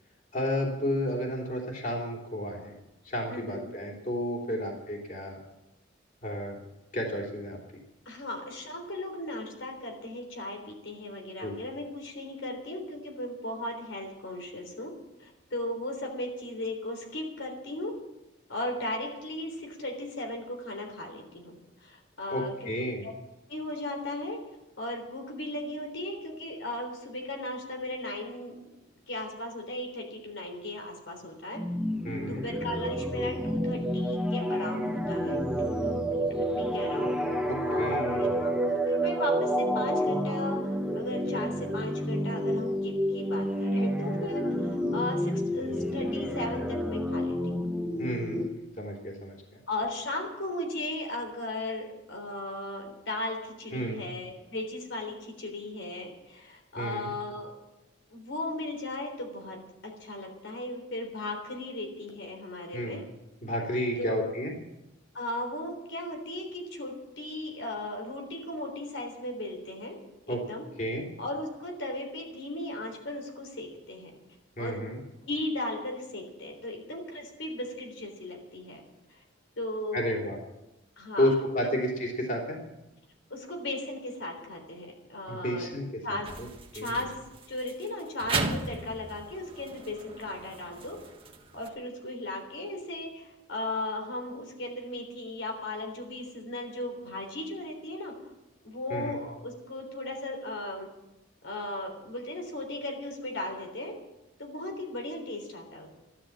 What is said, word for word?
अब अगर हम थोड़ा-सा शाम को आएँ, शाम की हुँ, बात हुँ। पे आएँ, तो फिर आपके क्या अ, क्या चॉइसेस हैं आपकी? हाँ, शाम को लोग नाश्ता करते हैं, चाय पीते हैं ट्रू। वगैरह-वगैरह, मैं कुछ नहीं करती हूँ क्योंकि मैं बहुत हेल्थ कॉन्शियस हूँ। तो वो सब मैं चीज़ें को स्किप करती हूँ और डायरेक्टली सिक्स थर्टी सेवन को खाना खा लेती हूँ। अ, ओके। क्योंकि डाइजेस्ट भी हो जाता है और भूख भी लगी होती है क्योंकि अ, सुबह का नाश्ता मेरा नाइन के आस-पास होता है, एट थर्टी टू नाइन के आस-पास होता है। हुँ, हुँ। दोपहर का लंच मेरा टू थर्टी के अराउंड होता है, टू टू टू थर्टी के अराउंड। ओके। शाम को फिर मैं वापस से पाँच घंटा, अगर चार से पाँच घंटा अगर हम गैप की बात करें तो फिर अ, सिक्स थर्टी सेवन तक मैं खा लेती हूँ। हुँ, हुँ। समझ गया, समझ गया। और शाम को मुझे अगर अ, दाल खिचड़ी हुँ, है, वेजिज़ वाली खिचड़ी है, हुँ। अ, वो मिल जाए तो बहुत अच्छा लगता है। फिर भाखरी रहती है हमारे में, हुँ। भाकरी क्या तो होती है? अ, वो क्या होती है कि छोटी अ, रोटी को मोटी साइज़ में बेलते हैं एकदम, ओके। और उसको तवे पे धीमी आँच पर उसको सेंकते हैं हुँ, और हुँ। घी डालकर सेंकते हैं, तो एकदम क्रिस्पी बिस्किट जैसी लगती है। अरे तो वाह! तो हाँ, उसको खाते तो किस चीज़ के साथ हैं? उसको बेसन के साथ खाते हैं। अ, बेसन के साथ, छाछ ओके। छाछ जो रहती है ना, छाछ में तड़का लगा के उसके अंदर बेसन का आटा डाल दो और फिर उसको हिला के ऐसे अ, हम उसके अंदर मेथी या पालक, जो भी सीज़नल जो भाजी जो रहती है ना, हुँ, वो उसको थोड़ा-सा अ अ, बोलते हैं ना सोते करके उसमें डाल देते हैं, तो बहुत ही बढ़िया टेस्ट आता है उसका।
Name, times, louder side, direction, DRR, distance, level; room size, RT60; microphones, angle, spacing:
voice 1, 0.3-2.7 3.0-5.4 6.2-6.6 6.9-7.6 11.4-11.6 22.3-23.1 32.0-32.4 37.5-38.5 48.0-48.4 48.8-49.6 53.7-54.0 56.8-57.1 62.7-63.0 63.4-64.5 70.3-70.4 70.8-71.0 74.6-75.0 79.9-80.4 81.2-82.6 85.3-86.5 86.7-87.0 98.9-99.1, equal, 45° left, 0 dB, 3.3 m, -31 dB
voice 2, 3.3-3.7 4.5-4.6 8.1-14.9 15.2-17.9 18.5-21.5 21.8-23.1 23.5-24.4 24.8-28.6 29.1-31.6 32.2-37.2 37.7-40.6 40.9-44.4 44.9-47.7 49.7-57.5 58.1-59.6 60.0-63.0 64.0-64.2 65.1-70.0 70.3-70.6 71.2-74.1 74.6-74.8 75.2-78.8 79.1-79.2 79.6-80.2 81.0-81.3 81.6-81.8 83.3-85.7 86.0-86.3 86.7-87.1 87.5-91.0 91.5-98.1 98.6-100.9 101.4-103.9 104.4-105.9, left 1 dB, 90° left, 2 dB, 3.6 m, -36 dB
sound 1, 31.6-48.5, equal, 5° right, 1.1 m, -29 dB
sound 2, 86.2-91.7, right 3 dB, 30° right, 1.4 m, -36 dB
14.0 x 12.5 x 7.4 m, 0.96 s
head